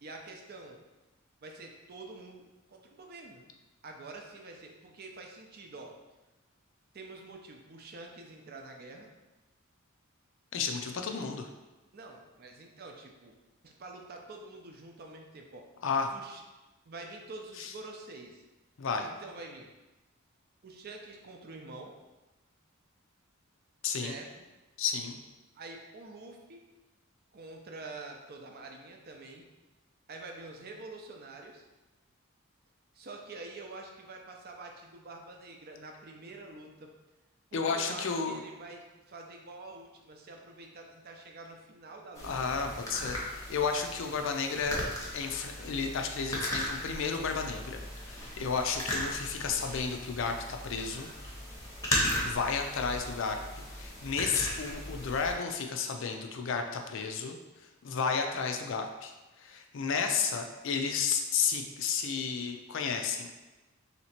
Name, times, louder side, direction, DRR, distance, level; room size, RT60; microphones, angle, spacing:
voice 1, 0.0-0.8 1.4-2.4 2.7-3.4 3.8-5.9 6.9-9.1 11.9-13.4 13.6-15.6 16.1-16.4 16.9-18.4 19.2-19.7 20.6-21.9 24.0-24.4 25.5-26.6 27.3-29.5 30.1-31.6 32.9-36.9 37.5-42.3 51.8-52.4 61.7-61.8, right 3 dB, 45° right, 2 dB, 0.5 m, -47 dB
voice 2, 10.5-11.5 15.8-16.1 17.6-17.7 18.8-19.1 23.8-24.1 24.8-25.2 37.5-38.4 42.2-44.8 45.1-47.8 48.0-51.1 52.2-57.4 57.8-63.3, left 5 dB, 60° left, 5 dB, 0.4 m, -32 dB
sound 1, 42.2-55.3, left 1 dB, 15° left, 0.7 m, -37 dB
3.3 x 2.9 x 4.2 m, 1.1 s
head